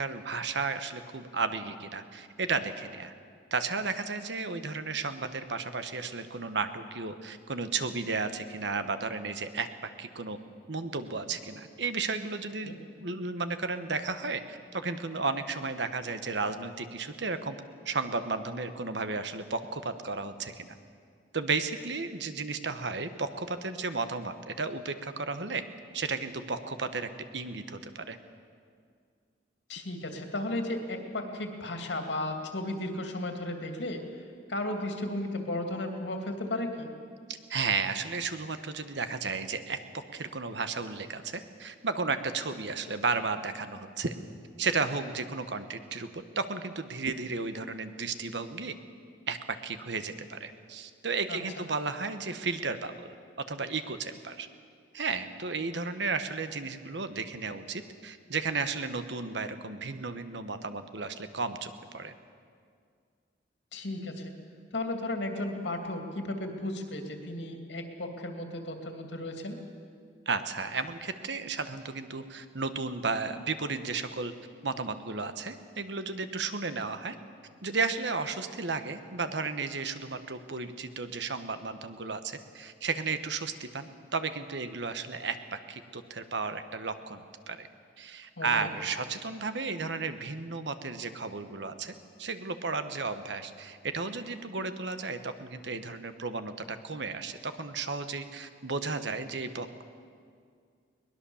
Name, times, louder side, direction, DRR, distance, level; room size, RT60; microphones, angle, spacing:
voice 1, 0.0-3.1 3.5-10.4 10.7-12.7 13.0-17.6 17.8-20.7 21.3-25.6 25.9-28.2 37.3-44.1 44.6-48.7 49.3-53.2 53.5-54.5 54.9-62.1 70.3-74.3 74.6-77.1 77.6-87.2 87.5-87.7 88.0-91.9 92.2-99.7, right 4 dB, 70° right, 9 dB, 1.2 m, -33 dB
voice 2, 29.7-34.0 34.5-36.9 51.3-51.6 63.7-64.3 64.7-69.6 88.4-88.7, left 1 dB, 75° left, 4 dB, 2.7 m, -34 dB
22.0 x 20.0 x 7.2 m, 2.2 s
head